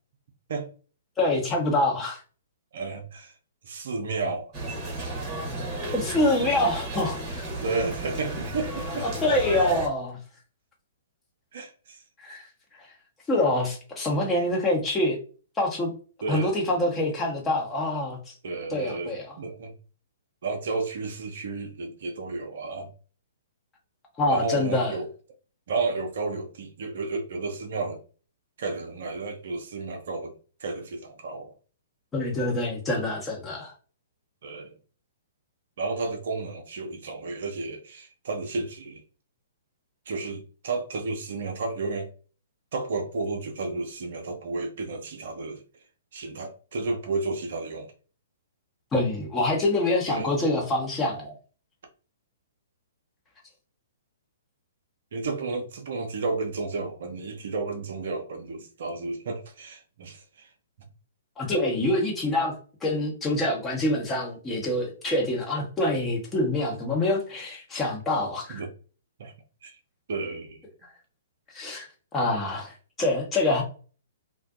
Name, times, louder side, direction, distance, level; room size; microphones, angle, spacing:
voice 1, 1.2-2.2 5.9-7.4 9.0-10.2 12.2-12.5 13.3-15.2 15.6-15.9 16.3-18.2 18.7-19.3 24.2-25.0 32.1-33.7 48.9-51.3 61.4-62.5 62.8-68.6 71.5-71.8 72.1-73.6, left 1 dB, 15° left, 0.8 m, -26 dB
voice 2, 2.7-3.3 3.6-4.5 7.5-9.1 11.5-12.0 16.2-16.5 18.4-19.7 20.4-22.9 24.3-25.1 25.7-28.0 28.6-31.5 34.4-34.8 35.8-39.0 40.1-42.1 42.7-45.8 46.1-47.9 50.1-50.3 55.1-60.5 68.5-68.7 69.2-69.3 69.6-69.8 70.1-70.6, right 3 dB, 55° right, 0.5 m, -32 dB
sound 1, 4.5-9.9, right 1 dB, 30° right, 0.9 m, -33 dB
2.5 x 2.2 x 2.4 m
figure-of-eight pair, 120°, 0 cm